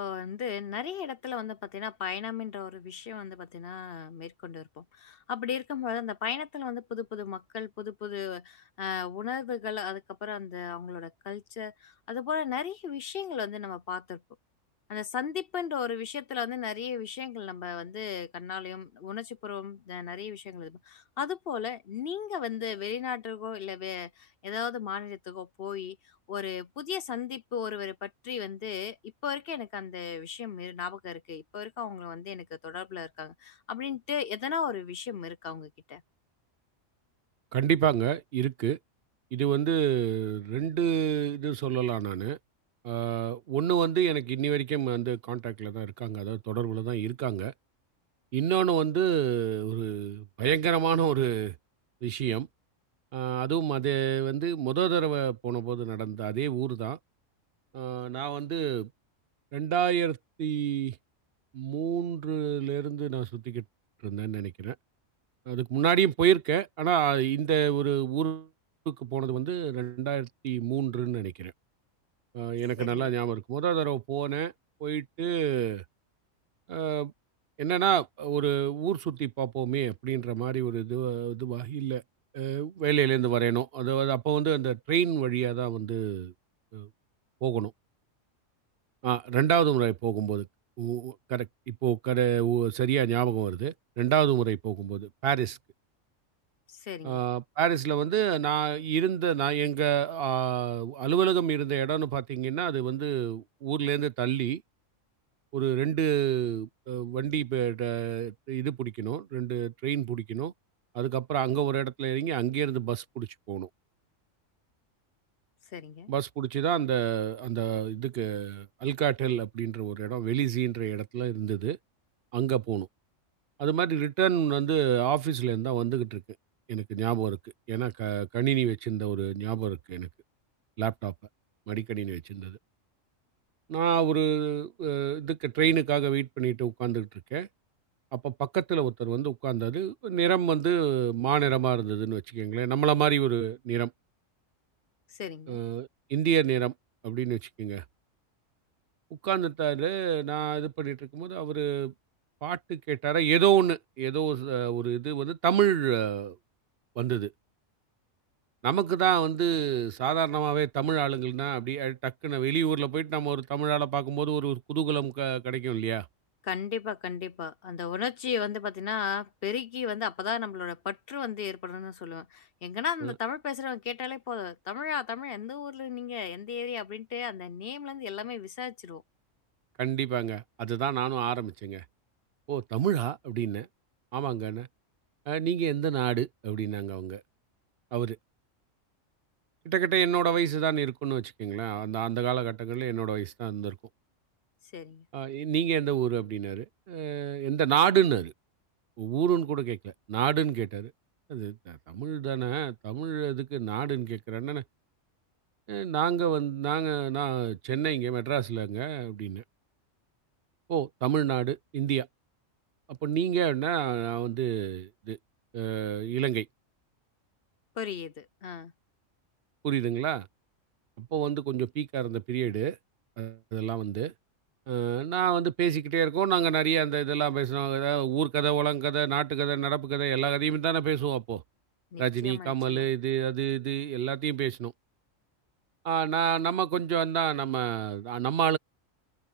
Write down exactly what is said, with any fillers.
இப்போ வந்து நெறைய இடத்துல வந்து பார்த்தீங்கன்னா, பயணம்ன்ற ஒரு விஷயம் வந்து பார்த்தீங்கன்னா, மேற்கொண்டு இருப்போம். அப்படி இருக்கும்போது, அந்த பயணத்தில வந்து புது புது மக்கள், புது புது அ உணர்வுகள், அதுக்கப்புறம் அந்த அவங்களோட கல்ச்சர், அதுபோல நெறைய விஷயங்கள் வந்து நம்ம பார்த்துருப்போம். அந்த சந்திப்புன்ற ஒரு விஷயத்துல வந்து நெறைய விஷயங்கள் நம்ம வந்து கண்ணாலயும், உணர்ச்சிபூர்வம் அ நெறைய விஷயங்கள் இது அதுபோல நீங்க வந்து வெளிநாட்டுக்கோ, இல்ல வே ஏதாவது மாநிலத்துக்கோ போயி, ஒரு புதிய சந்திப்பு ஒருவர பற்றி வந்து இப்ப வரைக்கும் எனக்கு அந்த விஷயம் இ ஞாபகம் இருக்கு. இப்ப வரைக்கும் அவங்க வந்து எனக்கு தொடர்புல இருக்காங்க. அப்படின்ட்டு எதனா ஒரு விஷயம் இருக்கா உங்ககிட்ட? கண்டிப்பாங்க. இருக்கு. இது வந்து ரெண்டு இது சொல்லலாம் நானு. ஆ ஒண்ணு வந்து எனக்கு இன்னி வரைக்கும் வந்து கான்டாக்ட்ல தான் இருக்காங்க. அதாவது தொடர்புல தான் இருக்காங்க. இன்னொன்னு வந்து ஒரு பயங்கரமான ஒரு விஷயம். அ அதுவும் அது வந்து மொத தடவ போனபோது நடந்த அதே ஊர் தான். அ நான் வந்து இரண்டாயிரத்து மூன்றிலிருந்து நான் சுத்திக்கிட்டு இருந்தேன்னு நெனைக்கிறேன். அதுக்கு முன்னாடியும் போயிருக்கேன். ஆனா இந்த ஒரு ஊருக்கு போனது வந்து இரண்டாயிரத்து மூன்றுன்னு நெனைக்கிறேன். அ எனக்கு நல்லா சரிங்க. ஞாபகம் இருக்கு. மொத தடவ போனேன். போயிட்டு அ என்னன்னா, ஒரு ஊர் சுத்தி பார்ப்போமே அப்படின்ற மாரி ஒரு இது இதுவா இல்ல. அ வேலையிலேருந்து வரேனோ, அதாவது அப்போ வந்து அந்த ட்ரெயின் வழியா தான் வந்து அ போகணும். ஆ இரண்டாவது முறை போகும்போது. உ உ கரெக்ட். இப்போ கர உ சரியா ஞாபகம் வருது. இரண்டாவது முறை போகும்போது பாரிஸ்க்கு. ஆ சரிங்க. பாரிஸ்ல வந்து நான் இருந்த நான் எங்க அ அலுவலகம் இருந்த இடம்னு பார்த்தீங்கன்னா, அது வந்து ஊர்லேருந்து தள்ளி ஒரு ரெண்டு அ வண்டி ப ட இது புடிக்கணும். ரெண்டு ட்ரெயின் புடிக்கணும். அதுக்கப்புறம் அங்க ஒரு இடத்துல இறங்கி, அங்கேருந்து பஸ் புடிச்சு போணும். சரிங்க. பஸ் புடிச்சு தான் அந்த அந்த இதுக்கு அல்காட்டெல் அப்படின்ற ஒரு இடம், வெலிஸின்ற இடத்துல இருந்தது. அங்க போணும். அது மாரி ரிட்டர்ன் வந்து ஆஃபீஸ்லேருந்து தான் வந்துகிட்டு இருக்கு. எனக்கு ஞாபகம் இருக்கு. ஏன்னா க கணினி வச்சிருந்த ஒரு ஞாபகம் இருக்கு எனக்கு. லேப்டாப்ப. மடிக்கணினி வச்சிருந்தது. நான் ஒரு அ இதுக்கு ட்ரெயினுக்காக வெயிட் பண்ணிட்டு உட்கார்ந்துகிட்டு இருக்கேன். அப்ப பக்கத்துல ஒருத்தர் வந்து உட்கார்ந்தாரு. நிறம் வந்து மாநிறமா இருந்ததுன்னு வச்சுக்கங்களேன். நம்மள மாரி ஒரு நிறம். அ சரிங்க. இந்திய நிறம் அப்படின்னு வச்சுக்கங்க. உட்கார்ந்துட்டாரு. நான் இது பண்ணிட்டு இருக்கும்போது, அவரு பாட்டு கேட்டாரா, ஏதோ ஒண்ணு. ஏதோ ச ஒரு இது வந்து தமிழ் அ வந்தது. நமக்கு தான் வந்து சாதாரணமாவே தமிழ் ஆளுங்கள்னா, அப்படியே டக்குனு வெளியூர்ல போயிட்டு நம்ம ஒரு தமிழ் ஆள பார்க்கும்போது ஒரு குதூகலம் க கிடைக்கும் இல்லையா? கண்டிப்பா, கண்டிப்பா. அந்த உணர்ச்சிய வந்து பார்த்தீங்கன்னா, பெருக்கி வந்து அப்பதான் நம்மளோட பற்று வந்து ஏற்படும்னு சொல்லுவேன். எங்கன்னா அந்த தமிழ் பேசுறவங்க கேட்டாலே போதும். "தமிழா? தமிழ் எந்த ஊர்ல நீங்க? எந்த ஏரியா?" அப்படின்ட்டு அந்த நேம்லேருந்து எல்லாமே விசாரிச்சுருவோம். கண்டிப்பாங்க. அதுதான் நானும் ஆரம்பிச்சேங்க. "ஓ! தமிழா?" அப்படின்னேன். "ஆமாங்கன்னேன்." "அ நீங்க எந்த நாடு?" அப்படின்னாங்க அவங்க. அவரு. கிட்டத்தட்ட என்னோட வயசு தான் இருக்கும்னு வச்சுக்கங்களேன். அந்த அந்த காலகட்டங்கள்ல என்னோட வயசு தான் இருந்திருக்கும். சரிங்க. அ "நீங்க எந்த ஊரு?" அப்படின்னாரு. அ எந்த நாடுன்னாரு. ஊருன்னு கூட கேட்கல. நாடுன்னு கேட்டாரு. அது த தமிழ் தானே, தமிழ் எதுக்கு நாடுன்னு கேட்கிறேன்னேன். "அ நாங்க வந் நாங்க நான் சென்னைங்க, மெட்ராஸ்லங்க" அப்படின்னேன். "ஓ! தமிழ்நாடு, இந்தியா. அப்ப நீங்க?" அப்படின்னா, "நான் வந்து இது அ இலங்கை." புரியுது. ஆ. புரியுதுங்களா? அப்போ வந்து கொஞ்சம் பீக்கா இருந்த பீரியடு. அதெல்லாம் வந்து. அ நான் வந்து பேசிக்கிட்டே இருக்கோம். நாங்க நெறைய அந்த இதெல்லாம் பேசினோம். அதாவது ஊர் கதை, உலங்கதை, நாட்டு கதை, நடப்பு கதை எல்லா கதையுமே தானே பேசுவோம் அப்போ. ரஜினி, நிச்சயமா, கமலு நிச்சயமா. இது, அது, இது எல்லாத்தையும் பேசினோம். ஆ நான் நம்ம கொஞ்சம் தான் நம்ம நம்ம ஆளு.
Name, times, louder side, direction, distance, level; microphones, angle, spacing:
voice 1, 0.0-14.2 14.9-26.0 26.3-36.0 72.8-73.1 96.7-97.2 115.7-116.1 145.1-145.6 166.4-179.0 194.7-195.0 217.8-218.7 231.9-232.9, left 7 dB, 55° left, 0.8 m, -35 dB
voice 2, 37.5-38.8 39.3-42.4 42.8-47.5 48.3-51.5 52.0-52.5 53.1-57.0 57.7-58.9 59.5-61.0 61.5-63.6 64.0-64.8 65.5-68.5 68.9-71.5 72.3-74.5 74.8-75.8 76.7-77.1 77.6-82.0 82.3-86.3 86.7-86.9 87.4-87.7 89.0-90.5 90.8-95.6 97.0-104.6 105.5-110.5 110.9-113.7 116.1-121.8 122.3-122.9 123.6-126.2 126.7-127.4 127.7-130.1 130.8-131.1 131.7-132.6 133.7-137.5 138.1-143.9 145.5-146.7 147.0-147.8 149.2-151.9 152.4-156.4 157.0-157.3 158.6-166.1 173.0-173.1 179.8-181.8 182.5-183.7 184.1-184.7 185.3-187.2 187.9-188.2 189.7-193.8 195.1-198.3 199.0-200.9 201.3-204.6 205.7-209.4 210.7-212.1 212.9-215.2 215.5-216.5 219.6-220.3 221.0-222.8 223.2-224.1 224.7-231.4 232.0-234.7 235.8-238.6, right 10 dB, 60° right, 0.7 m, -28 dB
omnidirectional pair, 1.3 m